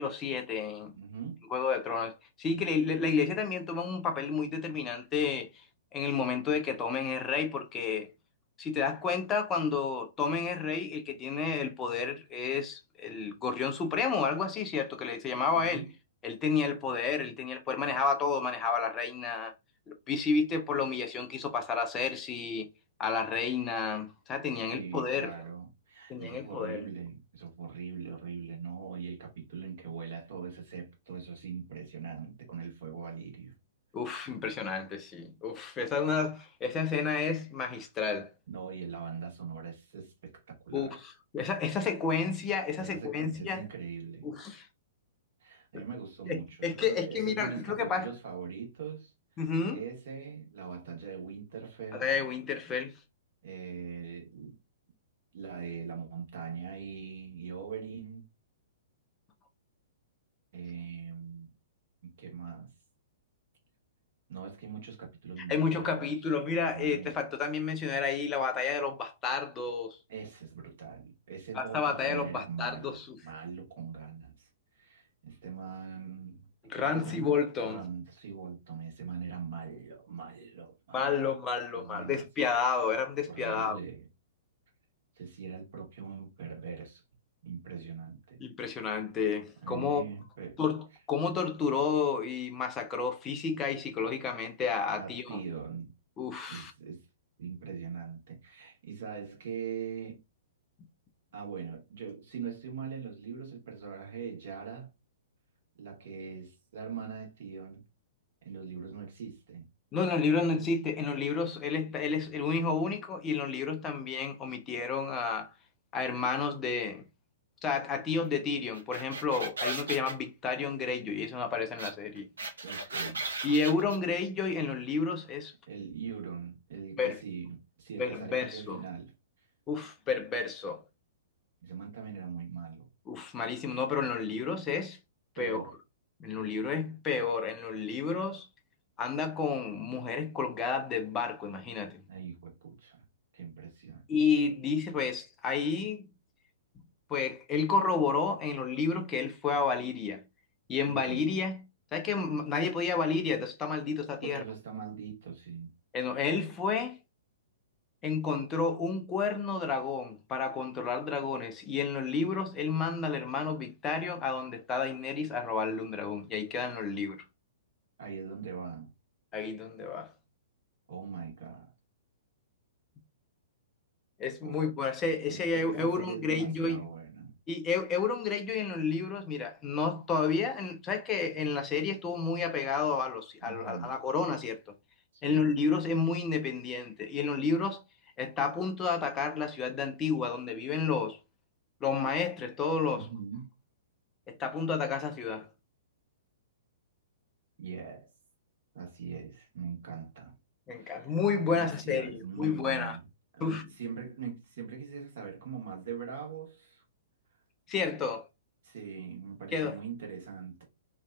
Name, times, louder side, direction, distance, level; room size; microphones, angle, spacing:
voice 1, 0.0-0.9 1.5-5.5 5.9-8.1 8.6-15.8 16.2-19.5 19.9-22.7 23.0-25.3 26.1-26.8 33.9-38.3 40.7-43.6 44.2-44.7 45.7-45.8 46.3-48.1 49.4-49.8 51.9-52.9 65.5-70.0 71.5-73.2 76.6-77.8 80.9-83.8 88.4-90.0 90.6-95.4 96.2-96.7 109.9-115.5 115.9-117.0 117.6-122.3 123.4-125.5 127.0-127.2 128.0-128.8 129.7-130.8 133.1-135.0 135.4-135.7 136.2-138.5 139.0-142.0 144.1-146.0 147.1-150.2 150.7-151.6 151.9-154.4 155.9-157.0 158.0-167.2 169.3-170.1 174.2-176.8 177.5-184.6 185.2-187.8 188.2-191.2 191.8-193.1 194.3-195.5 200.7-203.0 203.4-203.6 207.7-208.3 209.5-209.8, left 5 dB, 20° left, 0.5 m, -31 dB
voice 2, 0.9-1.4 15.5-15.9 24.7-33.5 38.5-41.0 42.7-44.3 45.4-49.1 49.7-52.1 53.4-54.5 55.3-58.2 60.5-61.5 62.0-62.7 64.3-66.1 66.6-67.1 70.1-74.5 74.8-76.5 76.7-77.4 77.6-81.3 81.7-82.2 83.3-84.1 85.2-87.0 87.4-88.4 89.6-90.6 95.0-95.9 96.5-97.0 97.4-100.2 101.3-104.9 105.8-107.8 108.4-109.7 122.6-123.2 125.7-129.1 131.6-132.9 135.4-135.7 142.1-143.0 143.3-144.0 150.9-151.3 154.2-155.7 168.0-168.9 170.9-171.7 174.4-174.6 175.3-177.4 183.4-183.9 185.1-185.5 192.9-193.5 197.6-198.1 198.7-200.4 200.8-203.0 203.4-206.8 208.6-210.6, right 7 dB, 55° right, 1.2 m, -41 dB
sound 1, 118.7-120.1 121.8-121.9 122.2-124.0, right 2 dB, 70° right, 0.7 m, -36 dB
2.6 x 2.3 x 2.2 m
figure-of-eight pair, 110°, 0 cm